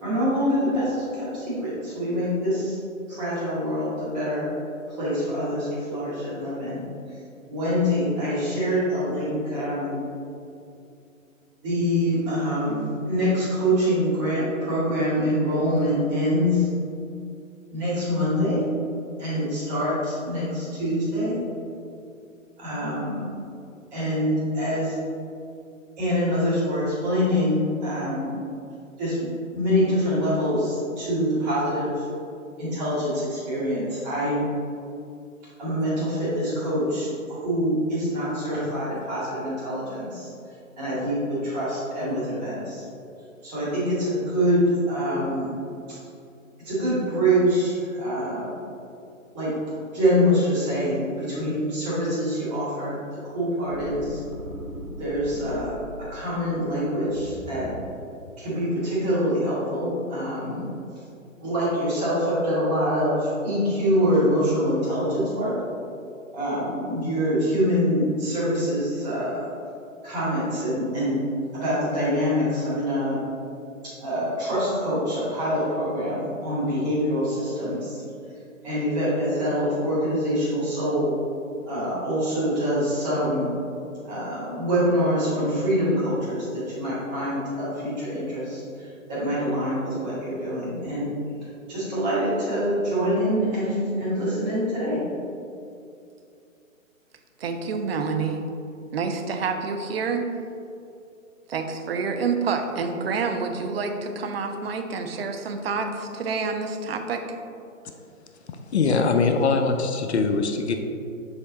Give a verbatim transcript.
are no longer the best kept secrets. We make this fragile world a better place for others to flourish and live in. Wendy, I shared a link. Um, the um, next coaching grant program enrollment ends next Monday and it starts next Tuesday. Um, and as Ann and others were explaining, um, there's many different levels to the positive intelligence experience. I am a mental fitness coach who is not certified in positive intelligence, and I lead with trust and with events. So I think it's a good um, it's a good bridge, uh, like Jen was just saying, between services you offer. The cool part is there's uh, a common language that can be particularly helpful. Um, like yourself, I've done a lot of E Q or emotional intelligence work. Um, your human services uh, comments and, and about the dynamics. I'm in a, a trust coach, a pilot program on behavioral systems. And Yvette Bethel of Organizational Soul uh, also does some uh, webinars on freedom cultures that you might find of future interest that might align with what you're doing. And just delighted to join in and, and listen in today. Thank you, Melanie. Nice to have you here. Thanks for your input. And Graham, would you like to come off mic and share some thoughts today on this topic? Yeah, I mean, all I wanted to do was to get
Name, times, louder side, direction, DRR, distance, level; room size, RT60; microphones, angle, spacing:
voice 1, 0.0-2.8 3.1-4.4 4.9-6.8 7.5-10.1 11.6-16.7 17.7-18.6 19.2-21.4 22.6-23.3 23.9-25.0 26.0-28.4 29.0-32.0 32.6-34.5 35.6-37.1 37.4-40.3 40.8-42.8 43.4-45.5 45.9-46.0 46.6-48.6 49.3-49.5 49.9-53.0 53.3-54.2 55.0-55.8 56.1-57.7 58.4-60.7 61.4-65.5 66.3-69.4 70.0-71.2 71.5-73.2 73.8-78.0 78.6-81.1 81.7-83.5 84.0-91.1 91.7-95.0, equal, ahead, -19 dB, 0.4 m, -25 dB
sound 1, 53.7-56.1 57.1-58.0, equal, 20° right, 1.0 m, -38 dB
voice 2, 97.4-98.4 98.9-100.3 101.5-107.2, right 5 dB, 45° right, 5 dB, 0.7 m, -28 dB
voice 3, 108.7-110.7, left 4 dB, 55° left, 5 dB, 0.5 m, -22 dB
6.9 x 3.6 x 3.9 m, 2.6 s
figure-of-eight pair, 135°, 41 cm